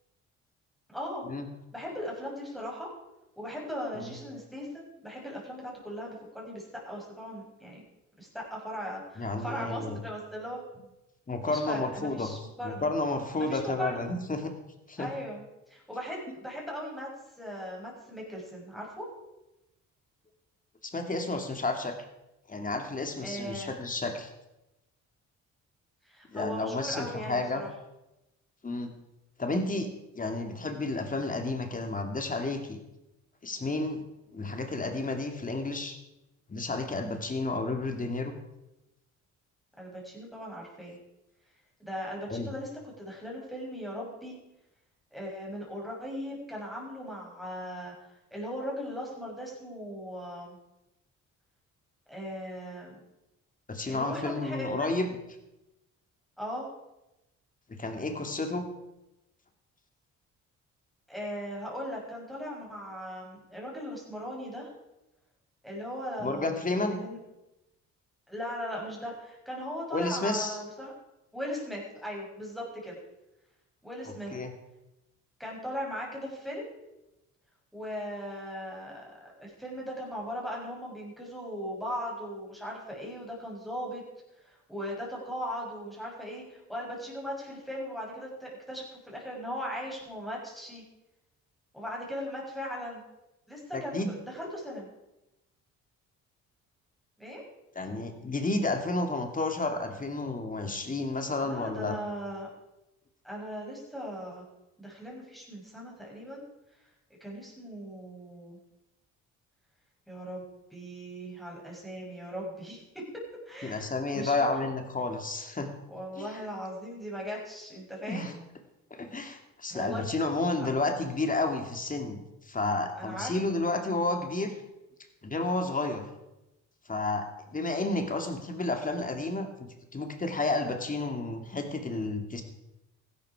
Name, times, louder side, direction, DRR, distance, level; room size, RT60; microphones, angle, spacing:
voice 1, 0.9-1.3 1.7-2.9 3.4-7.8 8.2-10.6 11.5-12.9 13.4-14.2 15.0-17.1 17.4-19.1 23.2-23.7 26.0-27.7 39.8-41.0 41.8-42.7 43.0-44.4 45.1-50.6 52.1-53.0 53.8-54.9 56.4-56.7 61.1-64.7 65.6-66.6 66.9-67.2 68.3-70.9 71.3-73.0 73.8-74.4 75.4-76.8 77.7-84.0 84.4-90.8 91.7-93.0 93.5-94.9 97.2-97.4 101.4-102.5 103.2-104.4 104.8-106.4 107.2-108.6 110.1-113.0 113.5-114.7 115.9-118.3 119.7-120.0 120.6-120.7 123.0-123.4, equal, ahead, -3 dB, 6.9 m, -38 dB
voice 2, 9.2-10.0 11.3-12.3 12.6-14.5 14.9-15.1 16.3-16.4 20.8-21.9 22.5-24.3 26.3-27.6 28.6-28.9 29.4-29.9 30.1-32.8 33.4-34.0 34.3-36.0 36.5-38.3 42.3-42.5 53.7-55.1 57.7-58.6 66.2-67.0 69.9-70.6 74.1-74.5 93.7-94.1 97.7-102.0 113.6-115.7 116.2-116.3 118.1-118.3 118.9-124.5 125.2-126.0 126.9-132.4, left 2 dB, 25° left, 5 dB, 2.6 m, -31 dB
15.5 x 12.5 x 5.0 m, 0.93 s
cardioid pair, 90°, 30 cm